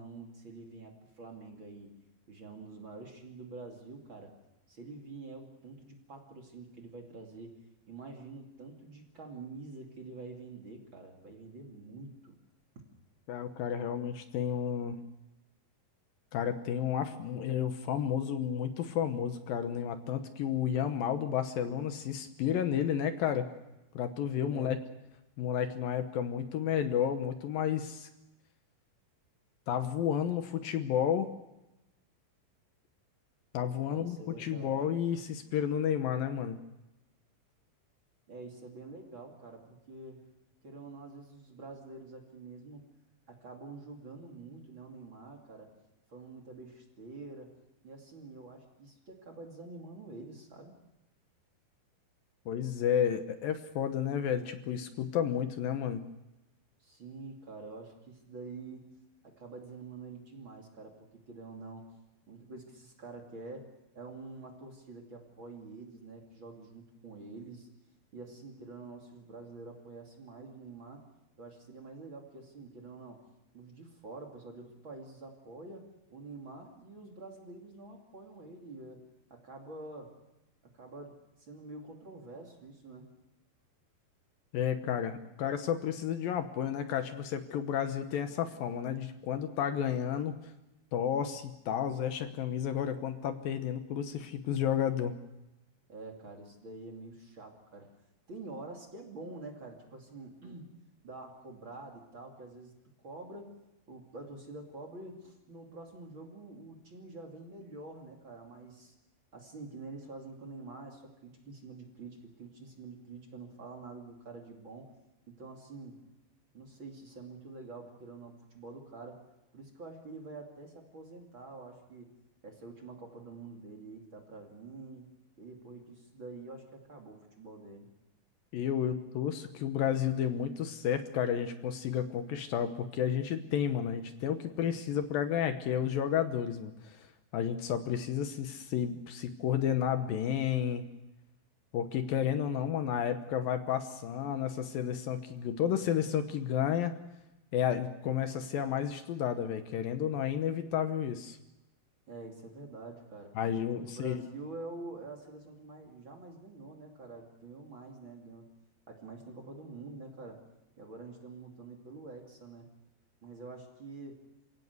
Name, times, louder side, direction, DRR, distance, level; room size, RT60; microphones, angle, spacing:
voice 1, 0.0-1.9 2.3-4.3 4.7-7.6 7.9-12.3 24.5-24.8 33.8-34.7 38.3-40.2 40.6-42.8 43.3-45.7 46.1-47.5 47.8-50.8 56.8-58.9 59.2-61.9 62.3-67.7 68.1-71.0 71.4-73.2 73.5-79.0 79.3-80.1 80.6-83.1 95.9-97.9 98.3-100.7 101.0-102.7 103.0-103.6 103.9-108.9 109.3-114.9 115.3-116.0 116.5-119.2 119.5-122.1 122.4-125.1 125.4-127.9 152.1-153.4 153.8-158.4 158.9-160.4 160.8-162.7 163.2-164.2, right 3 dB, 35° right, 1 dB, 2.9 m, -47 dB
voice 2, 13.3-15.0 16.3-23.5 23.9-24.8 25.4-28.1 29.7-31.3 33.5-36.6 52.5-56.0 84.5-90.4 90.9-95.1 128.5-137.1 137.3-140.8 141.7-147.0 147.5-151.4 153.4-154.3, left 9 dB, 70° left, 9 dB, 2.6 m, -31 dB
28.0 x 17.0 x 8.1 m, 0.97 s
omnidirectional pair, 4.5 m